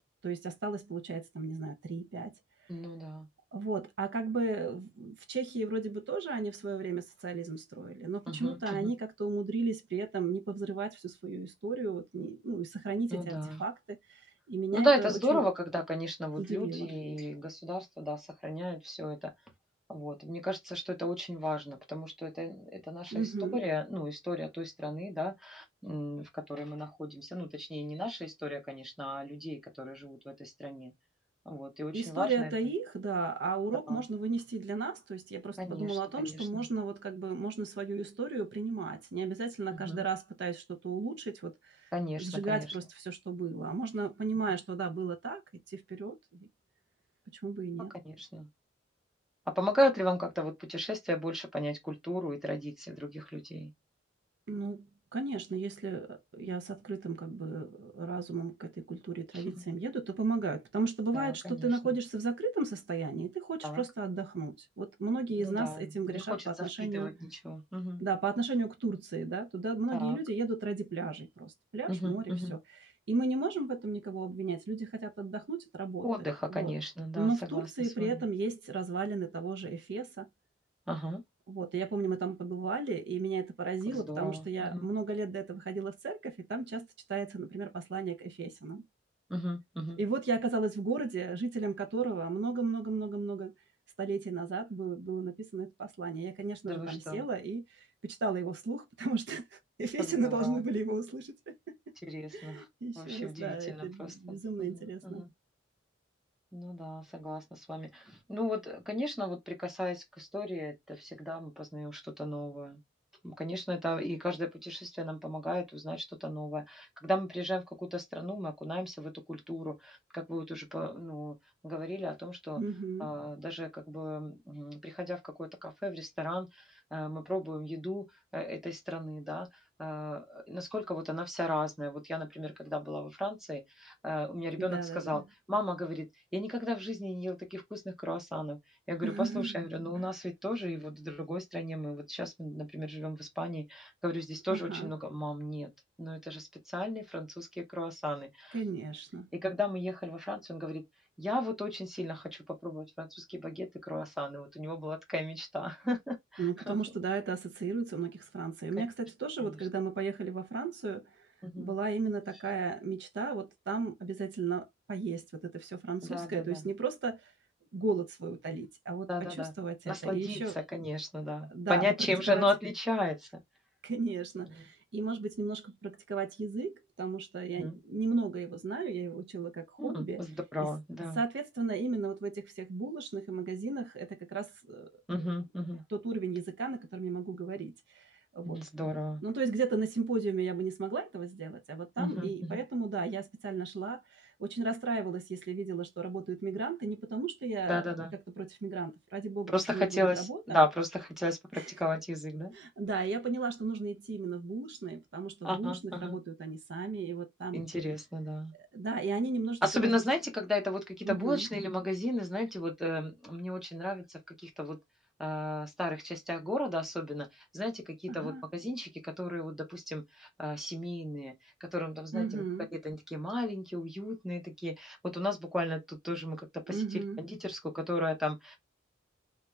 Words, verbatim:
То есть осталось, получается, там, не знаю, три пять. Ну да. Вот. А как бы в в Чехии вроде бы тоже они в свое время социализм строили, но Мгм, почему-то они мгм. как-то умудрились при этом не повзрывать всю свою историю, вот, не, ну, и сохранить Ну эти да. артефакты. И Ну меня да, это это здорово, очень когда, конечно, вот люди удивило. и государство, да, сохраняют все это. Вот. Мне кажется, что это очень важно, потому что это, это наша Мгм. история, ну, история той страны, да, м, в которой мы находимся. Ну, точнее, не наша история, конечно, а людей, которые живут в этой стране. Вот. И очень важно История-то это. их, да, а урок Да, можно вынести и для нас. То есть я просто подумала о конечно, том, что конечно. можно вот как бы можно свою историю принимать. Не обязательно каждый Мгм. раз, пытаясь что-то улучшить, вот Конечно, сжигать конечно. просто все, что было. А можно, понимая, что да, было так, идти вперед, и почему бы и Ну, нет. конечно. А помогают ли вам как-то вот путешествия больше понять культуру и традиции других людей? Ну, конечно, если, э, я с открытым как бы, э, разумом к этой культуре и традициям еду, то помогают. Потому что бывает, Да, что ты конечно. находишься в закрытом состоянии, и ты хочешь Так. просто отдохнуть. Вот многие из Ну нас да, этим не грешат по хочется отношению, впитывать ничего. Мгм. да, по отношению к Турции, да. Туда многие люди Так. едут ради пляжей просто. Пляж, Мгм, море, мгм. все. И мы не можем в этом никого обвинять. Люди хотят отдохнуть от работы, Отдыха, вот. конечно, да, Но в согласна Турции с при вами. этом есть развалины того же Эфеса. Ага, Вот, и я помню, мы там побывали, и меня это как поразило, потому что здорово. я Мгм, много лет до этого ходила в церковь, и там часто читается, например, послание к Эфесянам. мгм, мгм. И вот я оказалась в городе, жителям которого много-много-много-много столетий назад было, было написано это послание. Я, конечно Да же, вы там что? села и почитала его вслух, потому что Как Эфесины должны здорово. были его услышать Интересно. еще Вообще раз. Да, это удивительно просто. безумно Мгм, интересно. мгм. Ну да, согласна с вами. Ну вот, э, конечно, вот прикасаясь к истории, это всегда мы познаем что-то новое. М, Конечно, это и каждое путешествие нам помогает узнать что-то новое. Когда мы приезжаем в какую-то страну, мы окунаемся в эту культуру. Как вы вот уже по- ну, говорили о том, что Мгм. а, даже как бы м, приходя в какое-то кафе, в ресторан, э, мы пробуем еду э, этой страны, да, э, насколько вот она вся разная. Вот я, например, когда была во Франции, э, у меня ребенок Да-да-да. сказал, мама говорит, я никогда в жизни не ел таких вкусных круассанов. Я говорю, послушай, я говорю, ну у нас ведь тоже и вот в другой стране, мы вот сейчас, мы, например, живем в Испании, говорю, здесь тоже очень Ага, много, мам, нет, но это же специальные французские круассаны. конечно. И когда мы ехали во Францию, он говорит, я вот очень сильно хочу попробовать французские багеты и круассаны. Вот у него была такая мечта. Ну, потому что, да, это ассоциируется у многих с Францией. У меня, кстати, Конечно, тоже вот, конечно. когда мы поехали во Францию, Мгм. была именно такая мечта, вот там обязательно поесть вот это все Да, французское. да, То да. есть не просто голод свой утолить, а вот Да-да-да. почувствовать это. И еще, Насладиться, конечно, да. да, Понять, чем же оно попрактиковать, отличается. конечно. Мгм. И, может быть, немножко попрактиковать язык, потому что я Мгм. немного его знаю, я его учила как М, хобби. И, с- Здорово, да. соответственно, именно вот в этих всех булочных и магазинах это как раз э, Мгм, мгм. тот уровень языка, на котором я могу говорить. М, Вот. Здорово. Ну, то есть где-то на симпозиуме я бы не смогла этого сделать, а вот там, Мгм, и мгм. поэтому, да, я специально шла, очень расстраивалась, если видела, что работают мигранты, не потому что я Да-да-да. как-то против мигрантов, ради бога, Просто пусть у них будет хотелось, работа. да, просто хотелось попрактиковать язык, да? Да, и я поняла, что нужно идти именно в булочные, потому что в Ага, булочных ага. работают они сами, и вот там, Интересно, да. да, и они немножечко, может Особенно, быть, знаете, когда это вот какие-то мгм, булочные или магазины, знаете, вот э, мне очень нравится в каких-то вот а, старых частях города особенно, знаете, какие-то вот ага, магазинчики, которые вот, допустим, а, семейные, которым там, знаете, вот мгм, какие-то они такие маленькие, уютные такие. Вот у нас буквально тут тоже мы как-то посетили мгм. кондитерскую, которая там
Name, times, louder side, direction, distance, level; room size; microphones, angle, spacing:
voice 1, 0.2-2.3 3.5-14.2 14.5-15.4 16.4-16.9 23.1-23.6 31.9-41.9 42.2-46.5 47.3-48.0 54.5-67.2 68.0-72.6 73.1-76.1 76.5-76.7 77.2-80.3 81.5-88.8 90.0-93.5 94.0-101.9 102.3-105.3 122.6-123.1 134.6-135.3 139.0-139.6 140.0-140.1 144.5-144.9 148.5-149.3 156.4-161.1 161.6-167.3 167.7-170.5 171.5-171.8 172.3-172.4 173.8-180.2 180.6-180.7 181.2-184.9 185.9-188.6 189.2-197.9 198.4-200.4 201.6-201.7 202.5-207.7 208.7-210.0 211.0-211.5 218.1-218.4 222.1-222.7 226.7-227.2, right 4 dB, 60° right, 0.4 m, -35 dB
voice 2, 2.7-3.3 8.3-8.9 13.1-13.6 14.7-19.3 19.9-30.9 31.5-32.5 33.9-34.0 35.6-36.6 39.7-40.0 41.9-42.7 48.0-48.5 49.5-53.7 59.3-59.6 61.1-61.7 63.6-63.8 65.4-68.0 69.9-70.2 71.9-72.6 76.0-78.2 80.9-81.2 83.9-84.9 89.3-90.0 96.7-97.2 100.0-100.6 102.1-102.7 103.0-105.3 106.5-112.8 113.2-121.4 121.6-122.6 123.0-126.6 126.9-128.0 128.3-129.5 129.8-135.2 135.5-136.1 136.3-138.6 138.9-145.7 146.0-148.6 149.3-150.8 151.2-156.8 159.4-159.6 161.4-161.7 166.0-166.6 169.1-169.5 169.8-173.3 177.6-177.8 179.8-181.2 185.1-185.8 188.5-189.2 192.0-192.6 197.7-198.1 199.5-202.5 205.4-206.2 207.5-208.5 209.6-214.8 215.2-221.3 221.6-222.4 222.7-226.4 226.7-228.6, left 1 dB, ahead, 0.6 m, -35 dB
2.3 x 2.1 x 2.9 m
head